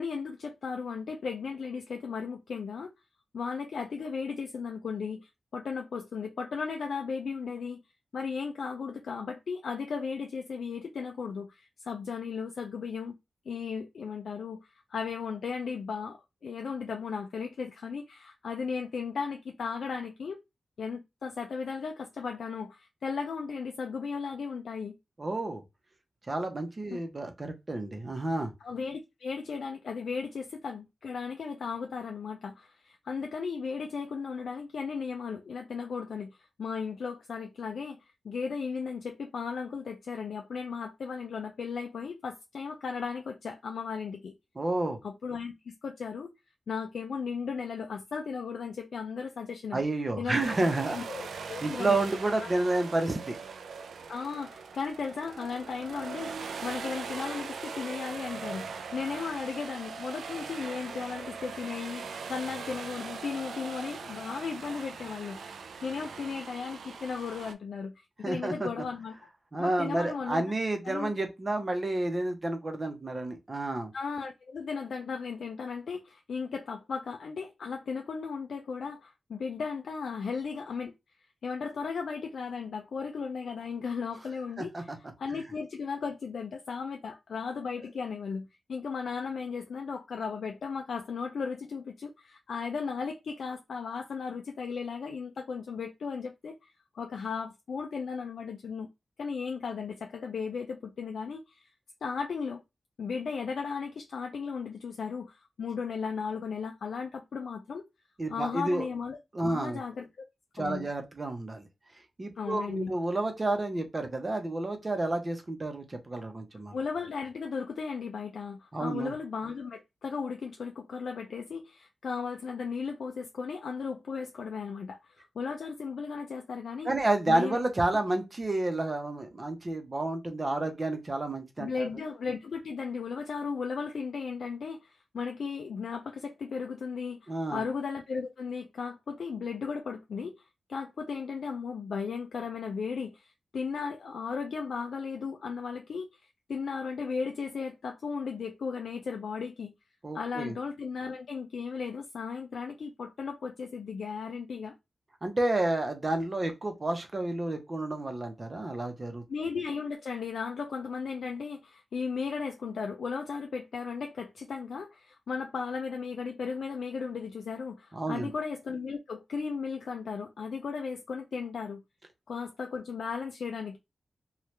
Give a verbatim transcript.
అని ఎందుకు చెప్తారు అంటే ప్రెగ్నెంట్ లేడీస్‌కి అయితే మరి ముఖ్యంగా వాళ్ళకి అతిగా వేడి చేసిందనుకోండి పొట్ట నొప్పొస్తుంది. పొట్టలోనే కదా బేబీ ఉండేది. మరి ఏం కాకూడదు కాబట్టి అధిక వేడి చేసేవి ఏది తినకూడదు. సబ్జా నీళ్ళు, సగ్గుబియ్యం ఈ ఏమంటారు అవేవో ఉంటాయండి. బా ఏదో ఉండిద్దమ్మో నాకు తెలియట్లేదు కానీ అది నేను తినటానికి, తాగడానికి ఎంత శతవిధాలుగా కష్టపడ్డానో. తెల్లగా ఉంటాయండి. సగ్గుబియ్యంలాగే ఉంటాయి. ఓహ్! చాలా మంచి హ్మ్. బ కరెక్టే అండి. ఆహా! ఆ! వేడి వేడి చేయడానికి అది వేడి చేసి తగ్గడానికి అవి తాగుతారనమాట. అందుకని ఈ వేడి చేయకుండా ఉండడానికి అన్ని నియమాలు. ఇలా తినకూడదని. మా ఇంట్లో ఒకసారి ఇట్లాగే గేదె ఈనిందని చెప్పి పాలంకులు తెచ్చారండి. అప్పుడు నేను మా అత్తయ్య వాళ్ళ ఇంట్లో ఉన్నా. పెళ్లయిపోయి ఫస్ట్ టైమ్ కనడానికొచ్చా అమ్మ వాళ్ళింటికి. ఓహ్! అప్పుడు ఆయన తీసుకొచ్చారు. నాకేమో నిండు నెలలు అస్సలు తినకూడదని చెప్పి అందరూ సజెషను. అయ్యయ్యో! తినొద్దు ఇంట్లో ఉండి కూడా తినలేని పరిస్థితి. ఆ! కానీ తెలుసా అలాంటి టైంలో అండి మనకేమైనా తినాలనిపిస్తే తినేయాలి అంటారు. నేనేమో అని అడిగేదాన్ని. మొదటి నుంచి ఏం తినాలనిపిస్తే తినేయి, సన్నగా తినకూడదు, తిను తిను అని బాగా ఇబ్బంది పెట్టేవాళ్ళు. నేనేమో తినే టయానికి తినకూడదు అంటున్నారు. ఇక ఇంతే గొడవ అన్నమాట. ఆ! మరి మరి తినమని అన్నీ మొన్నటిదాకా తినమని చెప్తున్నా మళ్ళీ ఇదేదో తినకూడదంటున్నారని. ఆ! ఆ! ఎందుకు తినొద్దంటారు నేను తింటానంటే, ఇంక తప్పక అంటే అలా తినకుండా ఉంటే కూడా బిడ్డ అంట హెల్తీగా ఐ మీన్ ఏమంటారు త్వరగా బయటికి రాదంట. కోరికలున్నాయి గదా! ఇంకా లోపలే ఉండి అన్నీ తీర్చుకున్నాక వచ్చిద్దంట. సామెత రాదు బయటికి అనేవాళ్ళు. ఇంక మా నాన్నమ్మ ఏం చేసిందంటే, "ఒక్క రవ్వ పెట్టమ్మా కాస్త నోట్లో రుచి చూపిచ్చు. ఆ ఏదో నాలికకి కాస్త ఆ వాసన, రుచి తగిలేలాగా ఇంత కొంచెం బెట్టు" అని చెప్తే ఒక హాఫ్ స్పూన్ తిన్నాననమాట జున్ను. కానీ ఏం కాదండి చక్కగా బేబీ అయితే పుట్టింది గానీ, స్టార్టింగ్‌లో బిడ్డ ఎదగడానికి స్టార్టింగ్‌లో ఉండిద్ది చూసారు. మూడో నెల, నాలుగో నెల అలాంటప్పుడు మాత్రం ఇది బ ఆహార ఇది నియమాలు ఆ! చాలా జాగ్రత్తగా చాలా తీసుకోవాలి. జాగ్రత్తగా ఉండాలి. ఇప్పుడు అవునండి. మీరు ఉలవచారు అని చెప్పారు కదా! అది ఉలవచారు ఎలా చేసుకుంటారు చెప్పగలరా కొంచెం మాకు? ఉలవలు డైరెక్ట్‌గా దొరుకుతాయండి బయట. ఆ అవును. ఉలవలు బాగా మెత్తగా ఉడికించుకొని కుక్కర్‌లో పెట్టేసి, కావాల్సినంత నీళ్లు పోసేసుకొని, అందులో ఉప్పు వేసుకోవడమే అనమాట. ఉలవచారు సింపుల్‌గానే చేస్తారు గానీ, కానీ అది దానివల్ల చాలా నేనెక్కువ మంచి ల మంచి బావుంటుంది. ఆరోగ్యానికి చాలా మంచిదంటారు. Blood, blood పట్టిద్దండి. ఉలవచారు, ఉలవలు తింటే ఏంటంటే, మనకి జ్ఞాపక శక్తి పెరుగుతుంది, ఆ! అరుగుదల పెరుగుతుంది. కాకపోతే బ్లడ్ కూడా పడుతుంది. కాకపోతే ఏంటంటే, అమ్మో! భయంకరమైన వేడి. తిన్న ఆరోగ్యం బాగాలేదు అన్న వాళ్ళకి తిన్నారు అంటే వేడి చేసే తత్వం ఉండిద్ది ఎక్కువగా నేచర్ బాడీకి. ఓకే. అలాంటోళ్ళు తిన్నారంటే ఇంకేమి లేదు. సాయంత్రానికి పొట్ట నొప్పొచ్చేసిద్ది గ్యారంటీగా. అంటే దానిలో ఎక్కువ పోషక విలువలు ఎక్కువ ఉండడం వల్ల అంటారా? అలా జరుగు మేబీ అయ్యుండొచ్చండి. దాంట్లో కొంతమందేంటంటే, ఈ మీగడేసుకుంటారు. ఉలవచారు పెట్టారు అంటే ఖచ్చితంగా మన పాల మీద మీగడి, పెరుగు మీద మీగడ ఉండిద్ది చూసారు? అది అవునండి. కూడా యేసుకొని మిల్క్, క్రీమ్ మిల్క్ అంటారు. అది కూడా వేసుకొని తింటారు. కాస్త కొంచెం బ్యాలెన్స్ చేయడానికి.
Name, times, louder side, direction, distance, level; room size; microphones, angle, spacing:
voice 1, 0.0-2.9 3.3-5.2 5.5-7.8 8.1-13.1 13.5-20.4 20.8-24.9 26.9-27.0 28.6-36.3 36.6-44.3 45.0-46.3 46.7-49.8 50.2-50.5 50.9-52.0 52.4-52.5 54.1-65.4 65.8-69.1 69.5-70.4 70.8-71.1 73.9-80.9 81.4-84.9 85.2-98.9 99.2-101.7 102.0-102.6 103.0-107.8 108.3-109.2 109.4-110.1 110.6-110.9 112.4-112.9 116.7-126.9 127.3-127.6 131.6-140.3 140.7-146.1 146.5-149.7 150.1-154.7 159.3-171.8 172.3-173.8, left 5 dB, 80° left, 0.3 m, -36 dB
voice 2, 25.2-25.6 26.3-28.5 44.6-45.0 49.7-51.0 51.6-53.4 68.2-68.7 69.5-73.9 84.6-85.0 108.2-108.8 109.3-109.8 110.5-111.6 112.2-116.7 118.7-119.1 126.8-131.9 137.3-137.6 150.0-150.5 155.2-159.2 167.9-168.3, right 2 dB, 40° right, 0.8 m, -30 dB
sound 1, 50.4-67.5, right 5 dB, 90° right, 0.3 m, -41 dB
2.8 x 2.4 x 3.2 m
cardioid pair, 45°, 0 cm